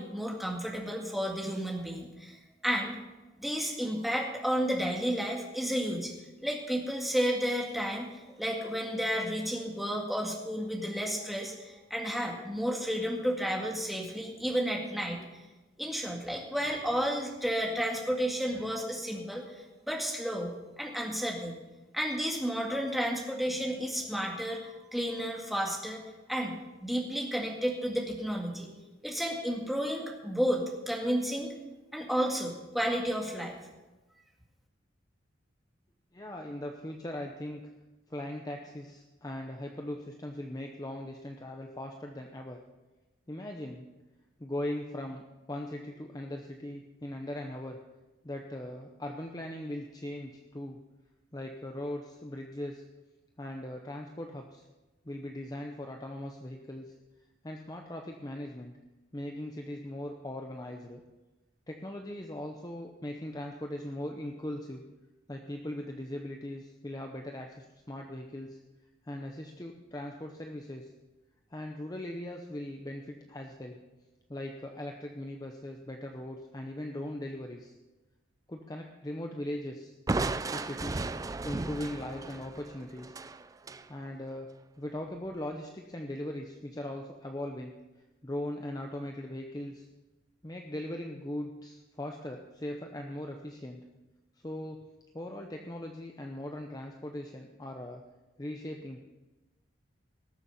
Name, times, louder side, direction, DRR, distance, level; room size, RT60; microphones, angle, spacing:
voice 1, 0.0-3.0 3.4-6.1 6.4-15.2 15.8-21.6 21.9-26.0 26.3-28.7 29.0-31.5 31.9-33.6, equal, ahead, -1 dB, 1.9 m, -32 dB
voice 2, 36.1-37.6 38.1-42.6 43.3-43.9 44.4-45.2 45.5-47.8 48.2-50.8 51.3-52.8 53.4-54.7 55.0-56.9 57.4-58.7 59.1-61.0 61.7-64.8 65.3-68.6 69.0-70.9 71.5-73.8 74.3-77.7 78.5-79.9 80.5-81.1 81.4-83.2 83.9-84.5 84.8-87.7 88.2-89.9 90.4-93.8 94.4-94.8 95.1-98.0 98.4-99.0, left 1 dB, 20° left, 2 dB, 0.8 m, -39 dB
Crushing, 80.1-83.9, right 3 dB, 20° right, 0.3 m, -34 dB
19.0 x 7.1 x 5.5 m, 1.1 s
head